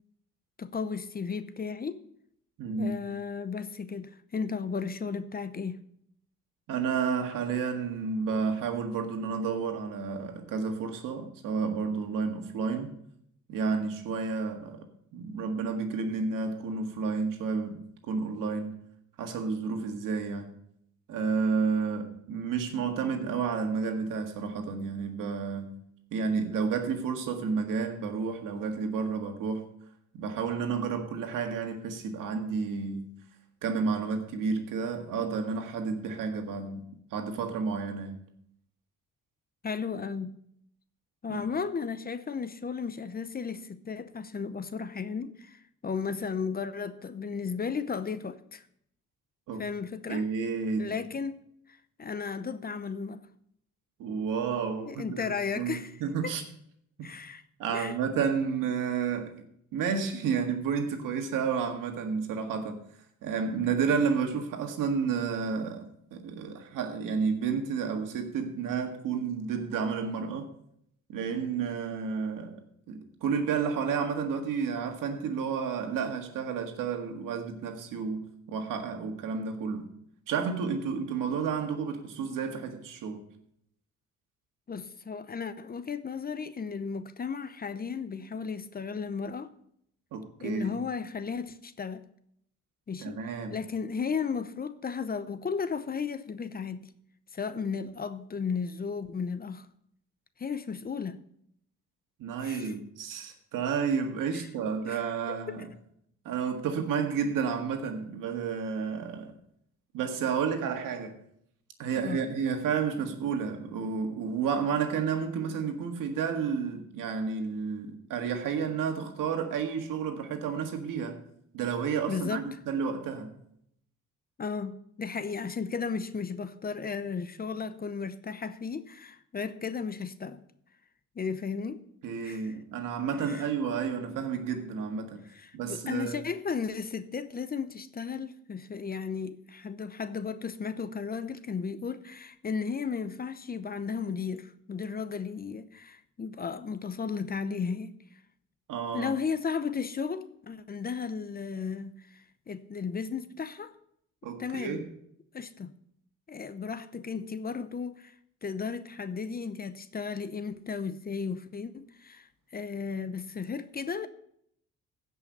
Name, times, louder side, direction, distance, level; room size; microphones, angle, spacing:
voice 1, 0.6-2.0 2.8-5.8 39.6-40.4 41.2-48.6 49.6-50.2 50.8-51.4 51.7-53.2 54.9-56.3 57.0-57.4 57.7-58.0 84.7-89.5 90.4-92.0 92.9-93.2 93.5-96.8 97.3-99.7 100.4-101.2 102.4-102.7 104.3-104.5 104.9-105.0 105.3-105.6 112.0-112.2 122.1-122.4 124.4-130.4 131.2-131.8 132.2-132.6 133.3-133.4 135.3-147.9 148.9-153.7 154.4-154.8 155.3-155.7 156.3-158.1 158.4-164.1, left 5 dB, 30° left, 0.7 m, -35 dB
voice 2, 2.6-3.0 6.7-12.9 13.5-14.8 15.1-18.8 19.2-20.5 21.1-25.7 26.1-29.6 30.1-33.1 33.6-38.2 41.3-41.4 49.5-49.7 50.1-51.0 54.0-56.4 57.0-57.1 57.6-59.3 59.7-62.8 63.2-65.9 66.1-70.5 71.1-72.6 72.9-79.9 80.3-83.2 90.1-90.8 93.0-93.6 102.2-105.7 106.3-109.3 109.9-111.2 111.8-121.2 121.5-123.3 132.0-135.2 135.5-136.2 148.7-149.1 154.2-154.9, right 6 dB, 80° right, 1.8 m, -31 dB
16.0 x 5.6 x 5.5 m
cardioid pair, 95°, 32 cm